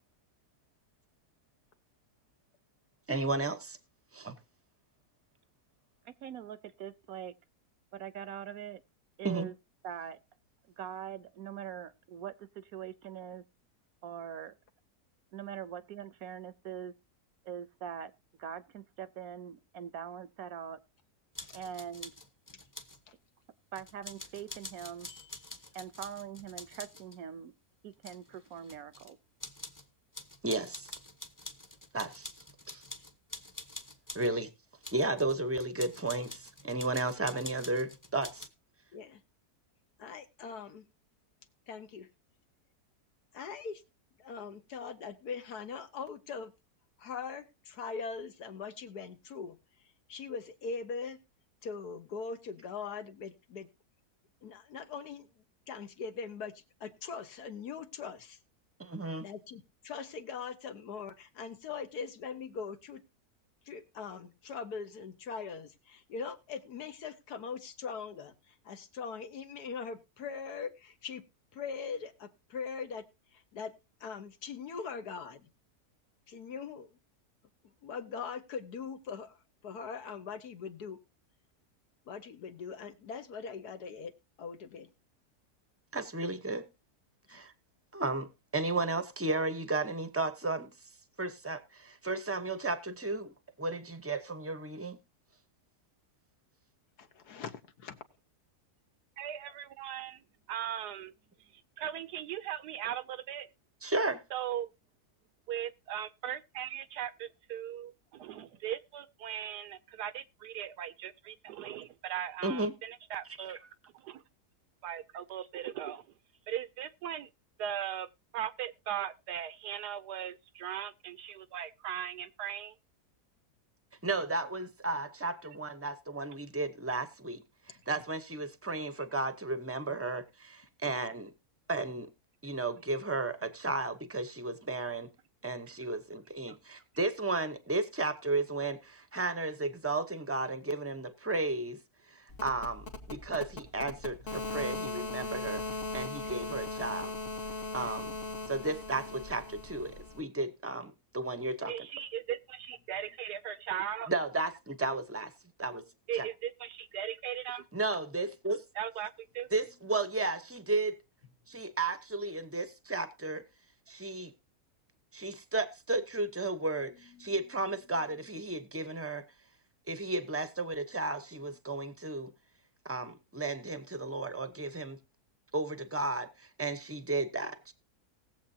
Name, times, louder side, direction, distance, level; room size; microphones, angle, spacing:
voice 1, 3.1-3.8 4.1-4.3 9.2-9.5 30.4-30.9 31.9-32.3 32.7-32.8 34.1-34.5 34.9-38.5 58.8-59.2 85.9-86.7 87.3-87.5 87.9-88.3 88.5-90.7 91.2-93.3 93.6-95.0 103.8-104.2 112.4-112.7 124.0-127.4 127.7-131.3 131.7-132.1 132.4-135.1 135.4-141.8 142.1-147.1 147.7-148.1 148.5-151.7 154.1-155.3 155.6-155.8 156.2-156.3 157.7-158.6 159.5-161.0 161.5-163.4 163.9-164.3 165.1-169.2 169.9-172.3 172.8-175.0 175.5-177.7, right 2 dB, 15° right, 0.6 m, -33 dB
voice 2, 6.0-7.3 7.9-8.8 9.2-9.5 9.8-10.2 10.6-13.4 14.0-14.5 15.3-16.9 17.4-18.1 18.4-20.8 21.5-22.1 23.7-25.1 25.7-27.5 27.8-29.2, right 9 dB, 70° right, 1.1 m, -42 dB
sound 1, 21.3-23.0 23.7-27.2 27.9-29.1 29.4-29.9 30.1-34.3 34.8-38.5, left 1 dB, 15° left, 0.9 m, -47 dB
voice 3, 40.0-40.9 41.7-42.1 43.3-43.8 44.2-46.5 47.0-49.6 50.1-51.2 51.6-53.7 54.4-58.4 59.2-63.0 63.7-71.2 71.5-73.0 73.3-73.7 74.0-75.5 76.3-76.9 77.8-81.0 82.1-84.1 84.4-84.9 87.3-87.4 97.0-98.0 167.0-167.3, left 5 dB, 75° left, 1.7 m, -41 dB
voice 4, 99.2-100.2 100.5-101.1 101.5-103.5 104.3-104.7 105.5-113.6 113.9-114.2 114.8-116.0 116.5-117.3 117.6-122.8 135.7-135.8 136.5-136.6 151.7-154.1 156.1-157.6 158.8-159.5, right 10 dB, 85° right, 1.3 m, -38 dB
sound 2, 142.3-150.2, left 3 dB, 50° left, 1.9 m, -39 dB
19.5 x 7.5 x 2.7 m
omnidirectional pair, 1.7 m